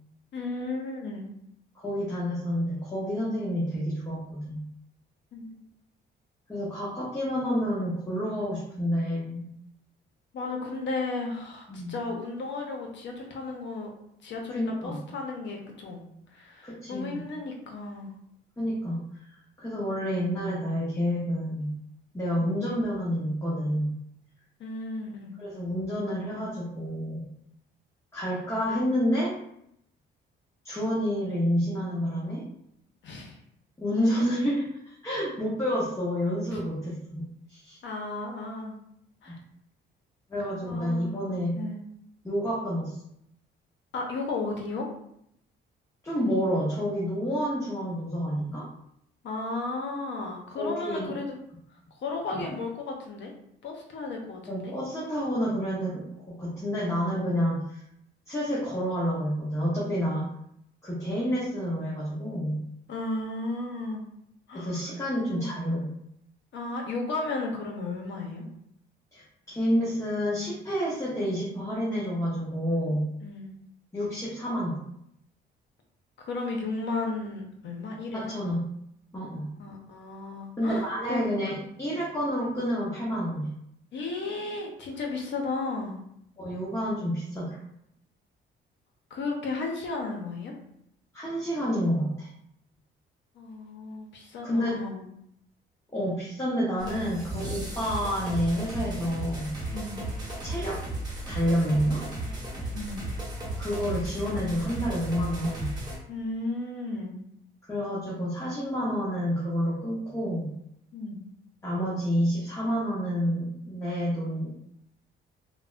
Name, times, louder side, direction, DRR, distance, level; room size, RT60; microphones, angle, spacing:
voice 1, 0.3-1.3 5.3-5.5 10.3-13.9 14.2-16.0 16.3-18.1 22.3-22.5 24.6-25.4 33.0-33.4 36.5-36.6 37.8-38.8 39.2-39.4 40.6-41.8 43.9-44.9 49.2-51.4 52.0-53.3 53.6-54.7 62.9-64.0 64.5-64.8 65.2-65.5 66.5-68.5 73.2-73.5 76.2-78.4 79.6-81.3 83.9-86.0 89.1-90.5 93.3-95.1 99.7-100.0 102.7-103.0 106.1-107.2 110.9-111.2, left 3 dB, 65° left, 2 dB, 0.7 m, -34 dB
voice 2, 1.8-4.6 6.5-9.5 11.7-12.0 14.5-15.0 16.6-17.2 18.6-19.1 19.6-21.7 22.1-23.9 25.4-27.3 28.1-29.4 30.6-32.5 33.8-37.8 40.3-41.6 42.2-43.0 46.0-48.7 50.6-51.1 52.3-52.4 54.5-57.8 58.3-60.3 60.8-62.6 64.5-65.9 69.1-73.1 73.9-74.8 78.1-78.6 79.1-79.5 80.6-83.5 86.4-87.6 91.1-92.3 94.4-94.8 95.9-99.5 100.4-100.8 101.3-102.0 103.6-105.8 107.6-110.5 111.6-114.5, equal, 15° left, -7 dB, 0.8 m, -29 dB
sound 1, 96.8-106.0, right 1 dB, 20° right, 1.1 m, -35 dB
3.3 x 2.1 x 2.4 m, 0.75 s
cardioid pair, 90°, 20 cm